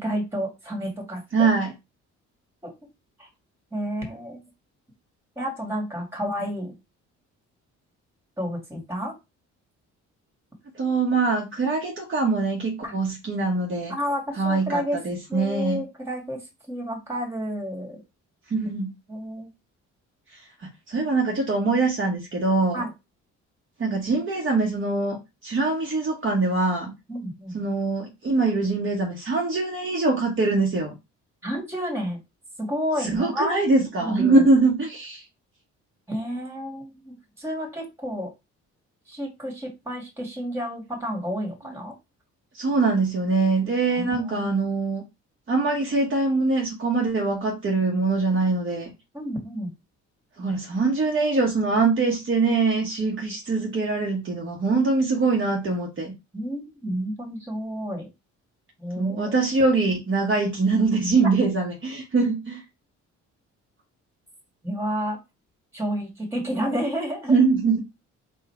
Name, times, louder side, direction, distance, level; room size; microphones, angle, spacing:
voice 1, 0.0-1.5 2.6-2.7 3.2-3.3 3.7-4.4 5.4-6.7 8.4-9.2 12.8-12.9 13.9-15.0 15.3-16.4 16.7-18.0 19.1-19.5 22.7-22.9 27.1-27.6 31.4-32.2 32.6-33.6 34.0-34.5 36.1-38.3 39.1-41.9 43.9-44.5 49.1-49.7 56.3-58.1 58.8-59.3 61.3-61.4 64.6-65.2 65.7-67.5, equal, 10° right, 1.9 m, -30 dB
voice 2, 1.3-1.7 10.7-13.9 14.3-15.8 18.5-18.9 20.3-22.8 23.8-26.9 27.5-30.9 33.0-35.2 42.5-45.0 45.5-48.9 50.4-56.1 59.0-62.6 67.3-67.8, right 3 dB, 40° right, 1.2 m, -23 dB
4.0 x 2.6 x 4.3 m
cardioid pair, 90°, 30 cm